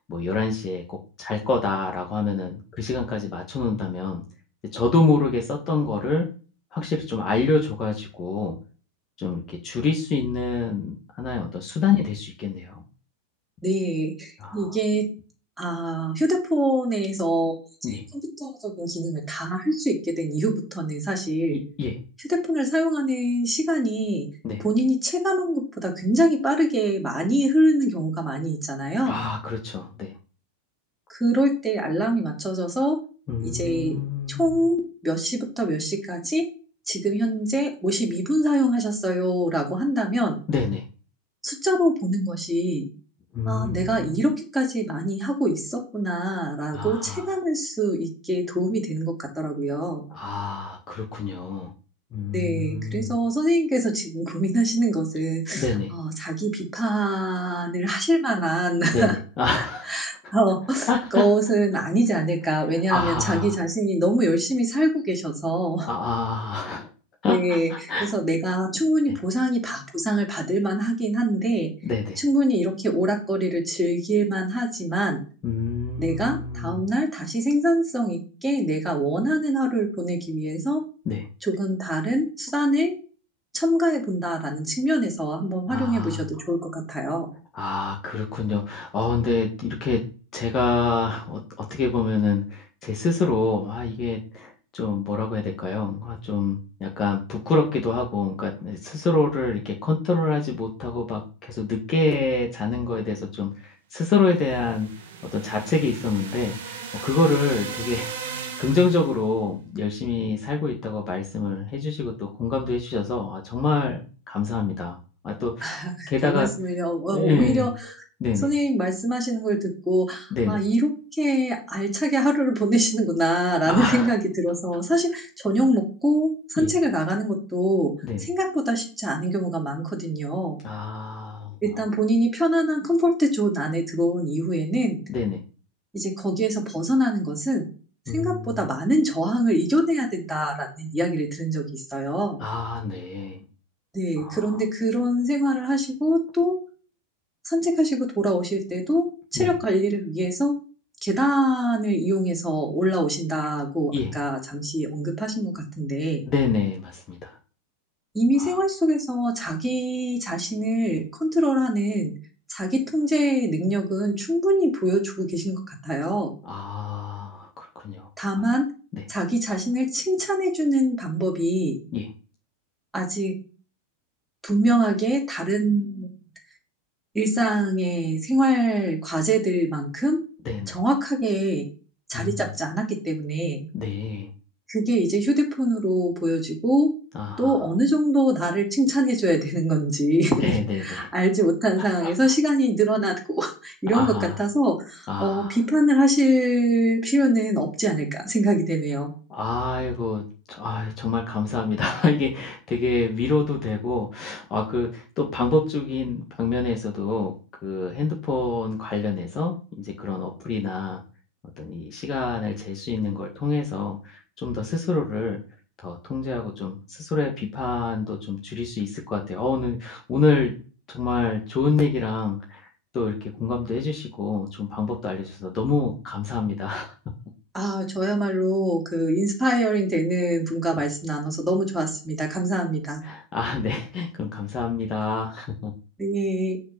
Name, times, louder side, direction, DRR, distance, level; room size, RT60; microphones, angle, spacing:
voice 1, 0.1-4.2 4.7-6.3 6.7-8.6 9.2-12.8 14.4-14.7 17.8-18.0 21.5-22.0 24.4-24.6 29.1-30.1 33.3-34.5 40.5-40.8 43.3-44.1 46.7-47.3 50.1-51.7 52.1-53.1 55.5-55.9 58.9-59.9 60.9-61.2 62.9-63.6 65.8-66.9 67.2-68.1 71.8-72.2 75.4-76.8 81.1-81.2 85.7-86.3 87.5-90.0 90.3-104.9 105.3-108.1 108.6-115.0 115.2-116.5 117.1-117.7 118.2-118.5 120.3-120.6 123.7-124.1 126.6-126.7 128.0-128.2 130.6-131.5 135.1-135.4 138.1-138.4 142.4-143.4 144.2-144.5 149.4-149.5 153.9-154.1 156.3-157.4 158.4-158.6 166.5-168.1 168.9-169.0 171.9-172.1 180.5-180.8 182.1-182.5 183.7-184.3 187.1-187.6 190.3-191.1 192.0-192.1 193.9-194.3 195.1-195.5 199.3-207.4 207.6-211.0 211.6-215.4 215.8-220.5 220.9-222.7 222.9-226.9 230.8-230.9 233.0-235.7, left 4 dB, 30° left, 2 dB, 1.8 m, -26 dB
voice 2, 13.6-15.1 15.6-17.5 17.9-18.0 18.4-21.6 22.2-24.3 24.6-29.2 31.1-33.0 33.4-34.0 34.3-36.5 36.9-40.4 41.4-42.9 43.4-50.0 52.3-59.1 59.5-65.9 67.3-71.7 72.2-75.2 76.0-80.8 81.4-83.0 83.5-87.3 115.6-117.9 118.4-120.9 121.2-130.6 131.6-135.0 135.9-137.7 138.1-142.4 143.9-146.6 147.4-150.6 151.0-156.2 158.1-162.1 162.5-166.3 168.2-168.6 169.1-171.8 172.9-173.4 174.4-176.2 177.1-180.2 180.7-181.7 182.1-183.6 184.7-186.9 187.4-199.1 227.5-233.0 236.0-236.6, right 1 dB, 5° right, 0 dB, 3.2 m, -24 dB
sound 1, 104.3-109.3, right 6 dB, 60° right, 1.5 m, -36 dB
6.6 x 5.1 x 6.9 m, 0.37 s
figure-of-eight pair, 90°, 0 cm